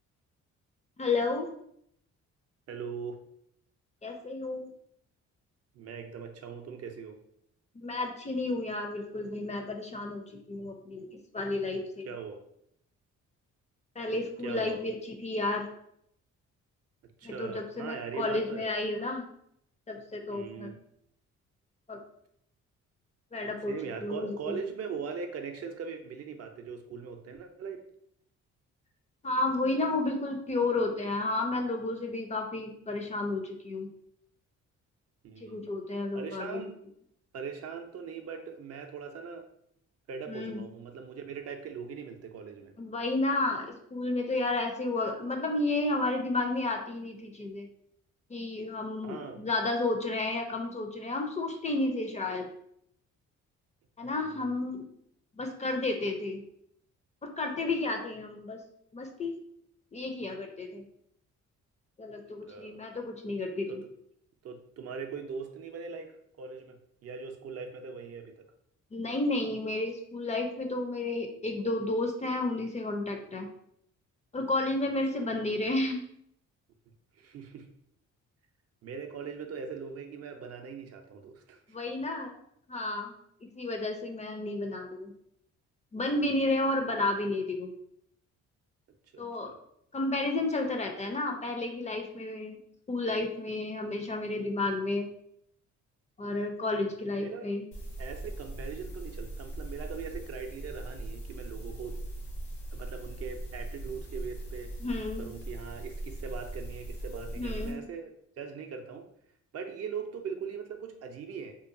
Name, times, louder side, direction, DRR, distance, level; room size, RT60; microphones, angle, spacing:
voice 1, 1.0-1.5 4.0-4.7 7.8-11.1 11.3-12.1 14.0-15.7 17.2-19.3 19.9-20.7 21.9-22.0 23.3-23.7 24.0-24.6 29.2-33.9 35.4-36.6 40.3-40.6 42.8-47.7 48.3-52.5 54.0-54.9 55.4-56.4 57.2-58.6 58.9-59.4 59.9-60.8 62.0-63.8 68.9-73.5 74.3-76.0 81.7-82.3 82.7-83.1 83.4-85.1 85.9-87.7 89.2-89.5 89.9-92.6 92.9-95.1 96.2-97.7 104.8-105.3 107.3-107.8, left 2 dB, 25° left, 3 dB, 0.4 m, -32 dB
voice 2, 2.7-3.2 5.7-7.2 10.6-10.7 12.1-12.4 14.4-14.8 17.2-18.7 20.3-20.8 23.7-27.8 35.2-35.8 36.1-36.7 37.3-39.5 40.1-42.7 49.0-49.4 54.2-54.7 62.5-62.8 63.7-63.9 64.4-68.5 75.1-75.3 77.1-77.7 78.8-81.8 86.2-86.4 89.1-89.6 97.2-97.5 98.0-102.0 102.7-104.7 105.2-109.1 109.5-111.6, right 6 dB, 55° right, 5 dB, 0.4 m, -41 dB
sound 1, 97.7-107.7, right 1 dB, 75° left, 1.0 m, -40 dB
2.7 x 2.2 x 2.5 m, 0.71 s
cardioid pair, 90°, 30 cm